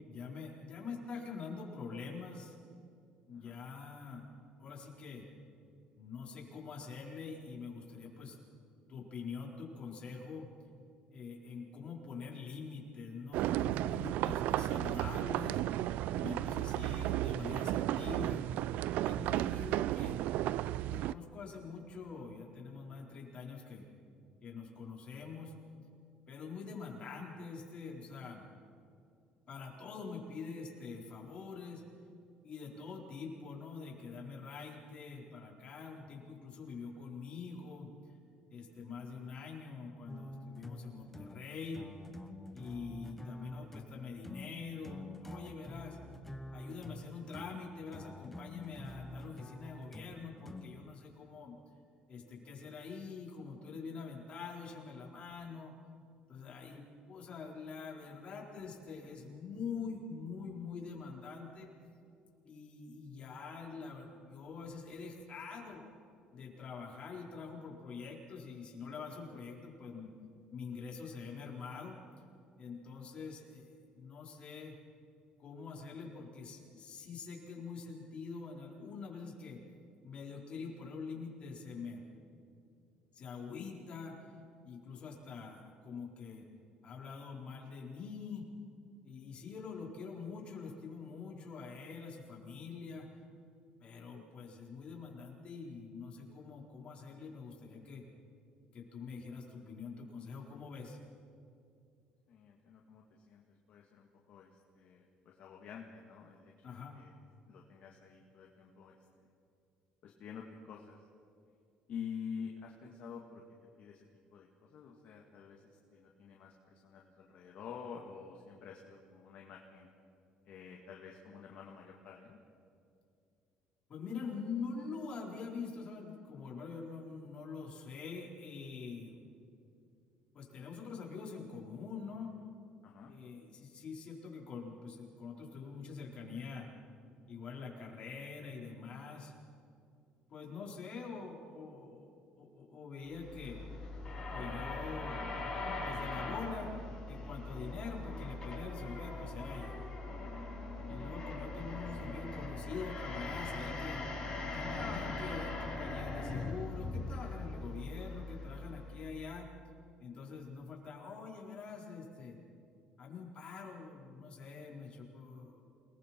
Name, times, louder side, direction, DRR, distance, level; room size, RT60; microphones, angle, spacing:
voice 1, 0.1-2.6 3.3-4.3 4.6-5.3 5.9-8.4 8.9-10.5 11.1-15.6 16.1-18.5 19.0-20.3 20.8-23.8 24.4-25.5 26.3-28.5 29.5-31.8 32.4-37.9 38.5-41.9 42.5-46.0 46.5-51.5 52.1-55.7 56.3-61.7 62.4-65.8 66.3-70.1 70.5-71.9 72.6-74.7 75.4-79.6 80.0-82.0 83.1-84.2 84.6-86.4 86.8-88.5 89.0-93.1 93.8-98.0 98.7-101.0 106.6-107.0 123.9-129.2 130.3-132.4 133.1-136.7 137.3-139.3 140.3-143.6 144.3-145.3 145.8-146.7 147.1-149.9 150.9-154.0 154.5-159.5 160.0-162.4 163.0-165.8, left 5 dB, 40° left, -2 dB, 4.4 m, -45 dB
sound 1, 13.3-21.1, right 14 dB, 70° right, 0.4 m, -33 dB
sound 2, 40.1-51.0, left 1 dB, 10° left, 1.1 m, -48 dB
voice 2, 102.3-103.4 103.7-107.1 107.5-109.0 110.0-111.0 111.9-113.4 113.8-114.1 114.3-119.9 120.4-122.4 132.8-133.1 150.6-151.1, left 7 dB, 55° left, 0 dB, 1.8 m, -49 dB
sound 3, 143.0-159.4, left 2 dB, 25° left, 5.7 m, -41 dB
28.5 x 20.5 x 4.5 m, 2.5 s
cardioid pair, 135°, 3 cm